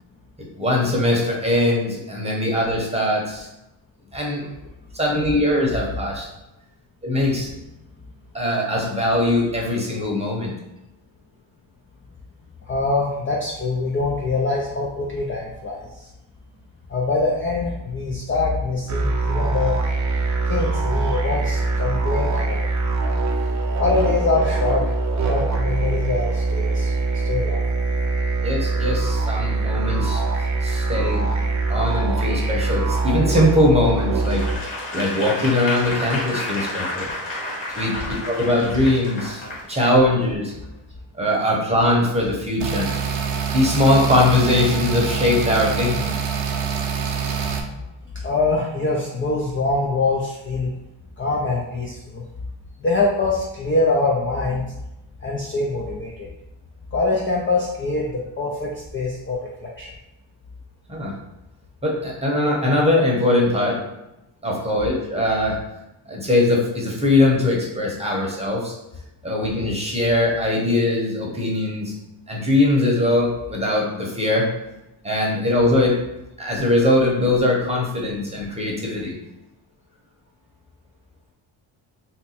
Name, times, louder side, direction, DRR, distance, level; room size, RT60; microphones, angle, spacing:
voice 1, 0.4-3.5 4.1-4.5 4.9-6.3 7.0-7.5 8.3-10.5 28.4-30.2 30.6-31.2 31.7-34.4 34.9-37.1 37.7-39.4 39.7-40.5 41.2-42.9 43.5-46.1 60.9-61.1 61.8-63.8 64.4-65.5 66.1-68.7 69.2-71.9 72.3-74.5 75.0-76.0 76.4-79.1, left 1 dB, 15° right, -2 dB, 0.9 m, -21 dB
voice 2, 12.7-16.1 16.9-19.8 20.5-22.7 23.8-27.0 27.2-27.6 31.8-32.0 40.5-40.6 48.0-50.7 51.2-52.2 52.8-54.7 55.2-56.3 56.9-59.9, left 3 dB, 25° left, -3 dB, 0.4 m, -24 dB
sound 1, 18.9-34.6, right 3 dB, 35° right, 0.6 m, -23 dB
Applause / Crowd, 34.2-40.0 40.5-40.6, left 1 dB, 70° left, 1.2 m, -31 dB
sound 2, 42.6-47.6, right 6 dB, 70° right, 0.6 m, -25 dB
2.7 x 2.2 x 4.0 m, 0.92 s
cardioid pair, 85°, 49 cm